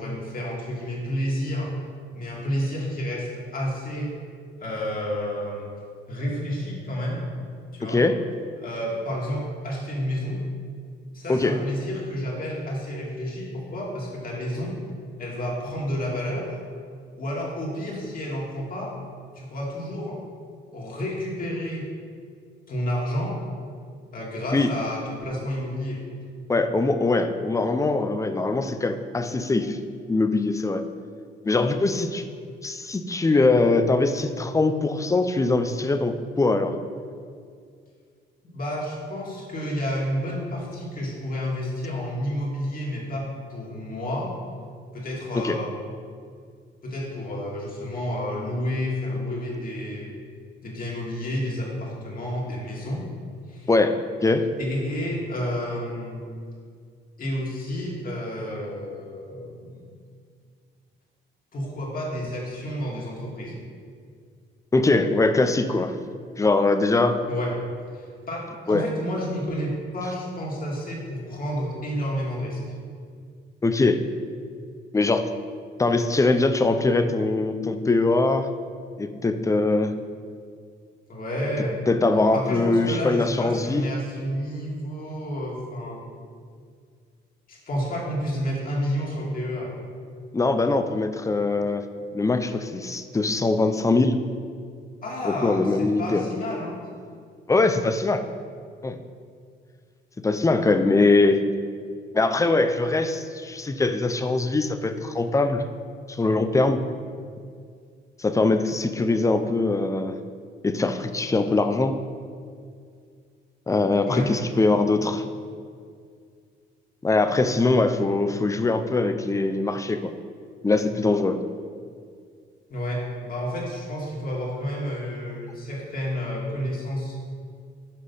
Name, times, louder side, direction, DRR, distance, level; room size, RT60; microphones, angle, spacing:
voice 1, 0.0-1.7 2.1-4.2 4.6-5.7 6.1-7.3 7.7-8.0 8.6-10.4 11.1-14.8 15.2-16.5 17.2-18.9 19.4-20.2 20.7-21.9 22.7-23.4 24.1-26.0 38.4-44.3 44.9-45.7 46.8-50.1 50.6-53.0 53.5-53.7 54.6-56.2 57.2-59.8 61.5-63.6 67.3-67.6 67.9-72.7 81.1-81.8 82.3-86.0 87.5-89.9 95.0-96.8 114.1-114.3 122.7-127.2, equal, 45° left, -3 dB, 2.1 m, -30 dB
voice 2, 26.5-29.8 30.1-30.8 31.4-32.3 32.6-36.8 45.4-45.6 53.7-54.4 64.7-65.9 66.4-67.2 68.7-68.8 73.6-74.0 74.9-75.3 75.8-78.5 79.0-79.9 81.9-83.9 90.3-91.8 92.1-94.2 95.2-96.2 97.5-98.2 98.8-99.0 100.2-101.5 102.1-105.6 106.1-106.8 108.2-110.1 110.6-111.9 113.7-115.2 117.0-120.1 120.6-121.4, left 3 dB, 15° left, 9 dB, 0.5 m, -22 dB
6.5 x 5.4 x 5.5 m, 2.2 s
cardioid pair, 90°, 20 cm